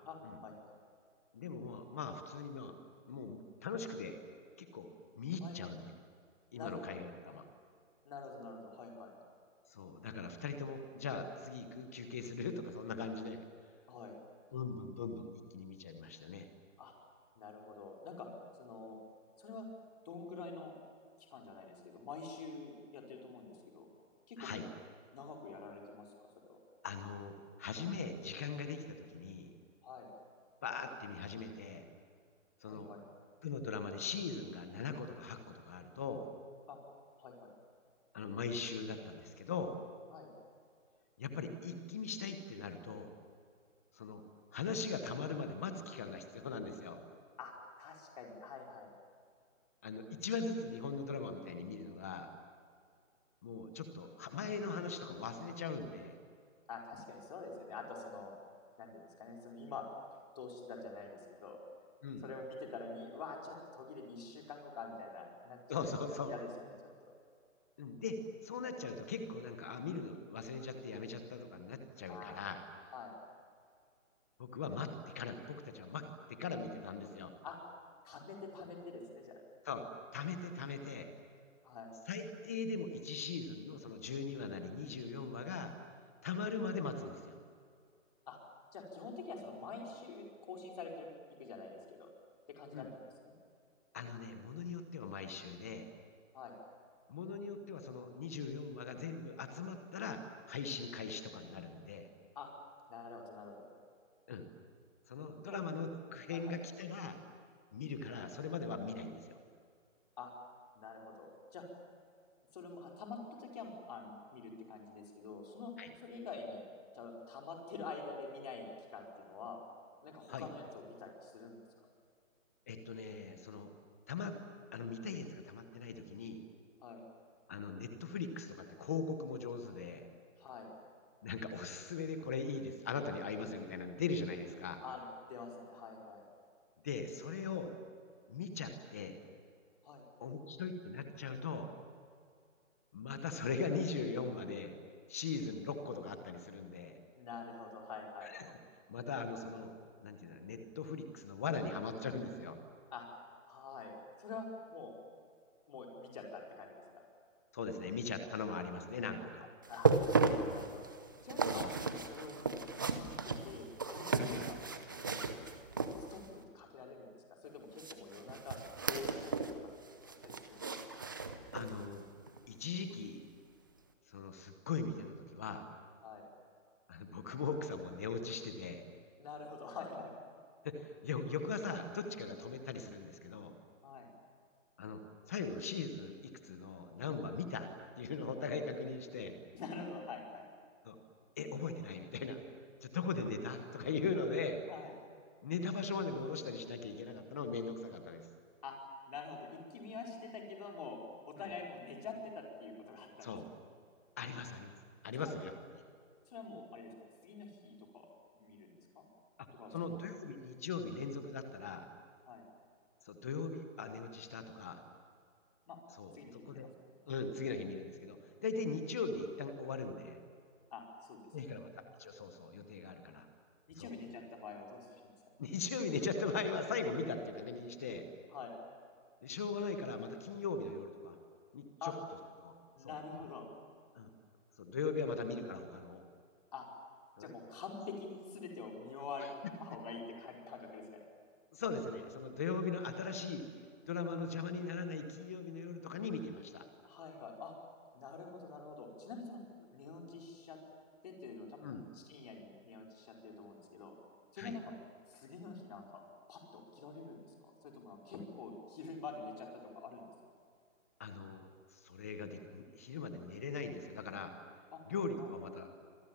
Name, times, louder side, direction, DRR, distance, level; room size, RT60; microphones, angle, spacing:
voice 1, 0.4-0.7 5.4-5.5 6.5-7.0 8.0-9.1 13.9-14.2 16.8-16.9 17.3-18.3 18.6-19.0 19.4-19.7 20.0-20.7 21.3-23.9 24.3-24.7 25.1-26.6 29.8-30.1 32.6-33.0 36.7-36.8 37.2-37.5 40.1-40.3 47.4-48.9 56.7-58.3 58.8-59.8 60.3-61.6 62.2-66.5 72.1-72.4 72.9-73.1 77.4-77.6 78.0-79.4 81.6-81.9 88.3-88.4 88.7-91.1 91.4-92.1 92.5-92.9 93.2-93.3 96.3-96.5 102.3-102.5 102.9-103.7 105.4-105.6 106.3-106.5 110.2-110.3 110.7-111.6 112.5-116.6 116.9-119.6 120.0-121.9 126.8-127.0 130.4-130.7 134.8-136.2 139.8-140.1 147.2-148.3 152.9-153.1 153.5-155.0 155.7-156.8 159.7-160.8 161.2-161.6 162.1-164.6 165.0-165.6 166.1-168.6 168.9-171.0 176.0-176.3 179.2-180.1 183.8-184.1 189.5-190.5 194.7-194.9 198.6-198.7 199.1-201.0 201.2-203.6 204.2-204.3 205.2-205.3 206.3-206.9 207.2-208.1 208.3-209.1 209.5-210.0 212.3-212.4 215.7-215.8 216.1-216.7 220.7-221.6 223.7-225.0 228.3-228.5 231.8-232.0 232.7-233.5 236.5-236.7 237.2-239.3 239.6-241.0 246.8-247.5 247.9-249.4 249.7-250.6 251.0-253.9 254.3-254.6 255.1-256.0 256.3-260.1 264.7-264.8 265.2-265.3, left 4 dB, 30° left, 0 dB, 4.9 m, -47 dB
voice 2, 1.3-2.8 3.1-4.2 4.6-4.9 5.1-5.9 6.5-7.5 9.7-13.4 14.5-16.5 24.4-24.7 26.8-27.3 27.6-29.5 30.6-31.8 32.6-32.9 33.4-36.3 38.1-39.7 41.2-43.1 43.9-44.2 44.5-47.0 49.8-52.3 53.4-56.1 62.0-62.3 65.7-66.3 67.8-72.6 74.4-77.3 79.6-79.8 80.1-81.1 82.1-85.7 86.2-87.3 92.7-92.9 93.9-95.8 97.1-100.2 100.5-102.1 104.3-104.5 105.1-107.2 107.7-109.3 115.8-115.9 120.3-120.5 122.7-123.7 124.1-124.4 124.7-126.4 127.5-130.0 131.2-134.8 136.8-137.7 138.3-139.2 140.2-141.7 142.9-144.7 145.1-147.0 148.2-148.5 148.9-149.7 150.0-152.6 157.5-159.4 161.5-161.7 164.2-164.4 171.5-172.1 172.5-173.2 174.1-175.6 176.9-178.8 180.6-183.5 184.8-185.0 185.3-187.7 188.0-189.3 190.8-191.0 191.4-192.4 192.8-194.6 195.4-198.3 201.4-201.5 203.2-203.5 204.2-204.8 205.0-205.5 209.4-211.9 213.0-214.8 216.0-216.7 217.1-220.2 221.3-223.3 223.8-223.9 225.4-228.0 229.2-231.2 231.5-231.9 232.4-232.5 232.8-233.0 233.9-234.1 234.6-236.0 237.2-237.3 239.2-239.3 241.5-243.4 243.8-246.6 251.6-251.9 254.4-254.5 261.0-261.5 261.7-264.3 264.8-265.7, left 5 dB, 10° left, 8 dB, 1.0 m, -40 dB
sound 1, 159.6-166.4 167.8-169.6 169.9-171.8 172.3-172.4 173.0-173.1, right 4 dB, 15° right, 0.8 m, -35 dB
29.0 x 26.5 x 7.3 m, 2.2 s
hypercardioid pair, 165°, 39 cm